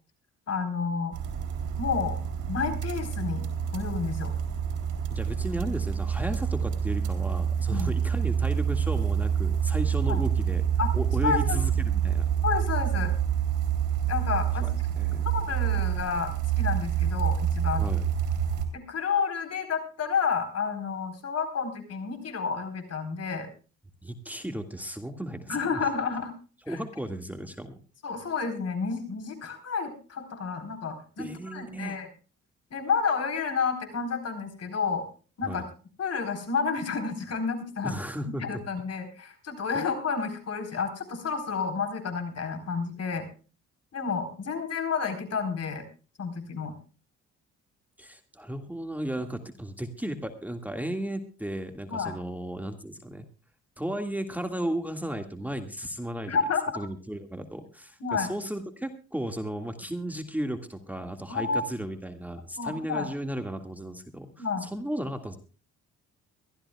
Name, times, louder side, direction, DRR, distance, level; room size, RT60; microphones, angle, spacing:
voice 1, 0.5-1.2 1.8-2.2 2.5-3.5 3.7-4.3 7.7-7.9 10.1-10.2 10.8-10.9 11.2-11.6 12.4-13.1 14.1-14.7 15.2-17.9 18.7-23.5 25.5-26.3 26.7-26.8 28.0-32.1 32.7-35.1 35.4-35.6 36.0-37.9 38.2-43.3 43.9-45.8 46.2-46.8 51.9-52.1 56.3-56.6 58.0-58.3 61.3-61.6 62.6-63.1 64.4-64.7, left 5 dB, 55° left, 7 dB, 4.2 m, -30 dB
sound 1, 1.1-18.7, right 8 dB, 80° right, 3.8 m, -27 dB
voice 2, 5.1-10.7 10.9-12.3 14.6-14.7 15.0-15.2 17.8-18.1 24.0-25.9 26.7-27.8 31.2-32.0 35.4-35.7 37.8-38.5 48.0-53.2 53.8-56.4 56.7-65.4, right 1 dB, 5° right, 5 dB, 1.9 m, -34 dB
23.5 x 14.0 x 2.3 m, 0.35 s
cardioid pair, 90°, 30 cm